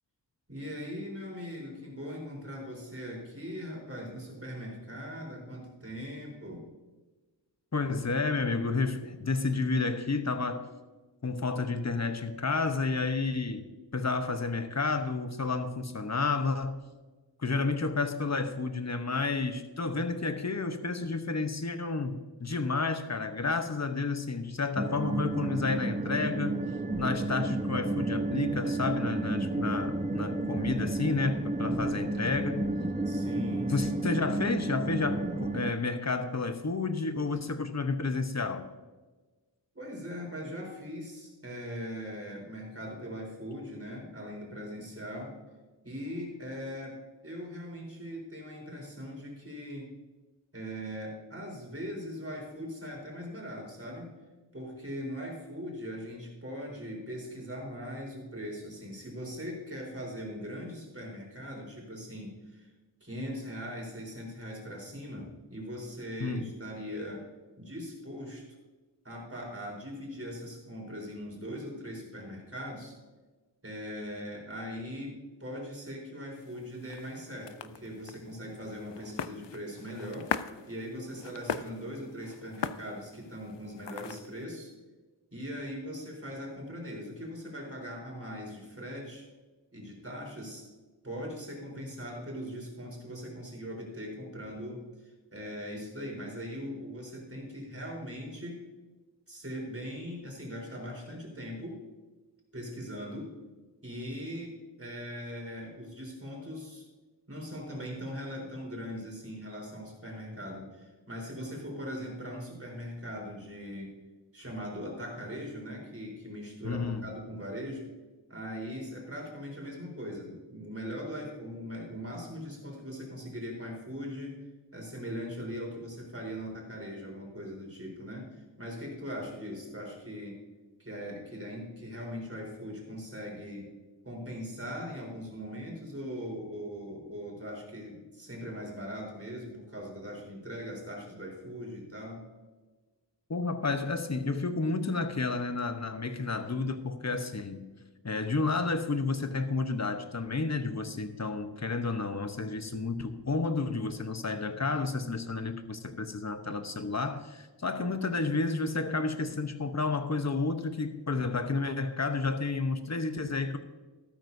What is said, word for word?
E aí, meu amigo, que bom encontrar você aqui, rapaz, no supermercado, há quanto tempo? Pois é, meu amigo, eu ref- decidi vir aqui, tava com falta de internet em casa e aí precisava fazer mercado, o celular não funcionava, porque geralmente eu peço pelo iFood, né? Mas tô vendo que aqui os preços diferenciam demais, cara. Graças a Deus, assim, de certa forma eu vou economizar aí na entrega, nas taxas que o iFood aplica, sabe, na, nas- na, na comida, assim, né, para fazer a entrega. Sim, Você sim. já fez? Já fez já, é, mercado pelo iFood ou você costuma vir presencial? Pois é, mas já fiz é, mercado pelo iFood, né? Além do presencial. E é, eu realmente tenho a impressão de que é, às vezes o iFood sai até mais barato, sabe? Porque no iFood a gente pode pesquisar mais o preço. Assim, se você quer fazer um grande supermercado, tipo assim, quinhentos reais, seiscentos reais para cima, e você Hum. estaria disposto a, pa- a dividir essas compras em uns dois ou três supermercados, é, aí pode ser que o iFood dê mais certo, porque você consegue fazer uma pesquisa de preço melhor, e aí você seleciona dois ou três supermercados que estão com os melhores preços, e aí você faz a compra neles. O que você vai pagar a mais de frete e de taxas pode ser compensado pelos descontos que você conseguiu obter comprando é, isso daí, mas aí o, o- você tem que realmente ser bem, assim, gastar bastante tempo pesquisando e é, os descontos não são também tão, rela- tão grandes assim em relação ao supermercado. Mas se você for, por exemplo, para um supermercado de chamado atacarejo, né, que, que mistura Uhum. atacado com varejo, aí é praticamente a mesma coisa. O melhor do iFood, o me- o máximo de desconto que você conseguiria com o iFood é semelhante ali ao que você faria no atacarejo, alguma coisa do tipo, né? Mas o que que tu acha disso? Tu acha que que, é, que, daí- que realmente o iFood consegue compensar em alguns momentos, ou, ou, ou tu acha que sempre é mais barato mesmo por causa da taxa de entrega, as taxas do iFood e tal? Pô, rapaz, assim, eu fico muito naquela, né, na, na- meio que na dúvida, porque assim, é, de um lado, o iFood você tem a comodidade também, né, de você, então, querendo ou não, é um serviço muito cômodo de você não sair da casa, você seleciona ali o que você precisa na tela do celular, só que muitas das vezes você acaba esquecendo de comprar uma coisa ou outra que, por exemplo, aqui no mercado já tem uns três itens aí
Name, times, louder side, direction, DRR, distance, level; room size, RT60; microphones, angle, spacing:
voice 1, 0.5-6.6 31.7-32.3 33.1-33.9 39.7-45.4 45.8-49.9 50.5-54.1 54.5-62.7 63.0-67.3 67.6-68.5 69.0-73.0 73.6-80.3 80.7-84.7 85.3-89.3 89.7-90.7 91.0-98.6 99.3-101.8 102.5-103.3 103.8-106.9 107.3-113.9 114.3-117.8 118.3-124.4 124.7-130.4 130.8-133.7 134.0-142.3, equal, 30° right, -1 dB, 4.0 m, -40 dB
voice 2, 7.7-10.7 11.2-13.7 13.9-16.8 17.4-26.6 27.0-32.7 33.6-38.7 66.2-66.4 116.6-117.0 143.3-147.6 148.0-163.6, left 3 dB, 40° left, 8 dB, 1.0 m, -31 dB
sound 1, 24.8-35.7, right 2 dB, 15° right, 0.5 m, -31 dB
sound 2, 76.4-84.5, left 7 dB, 75° left, 0.6 m, -40 dB
14.0 x 12.5 x 2.7 m, 1.3 s
wide cardioid pair, 75°, 43 cm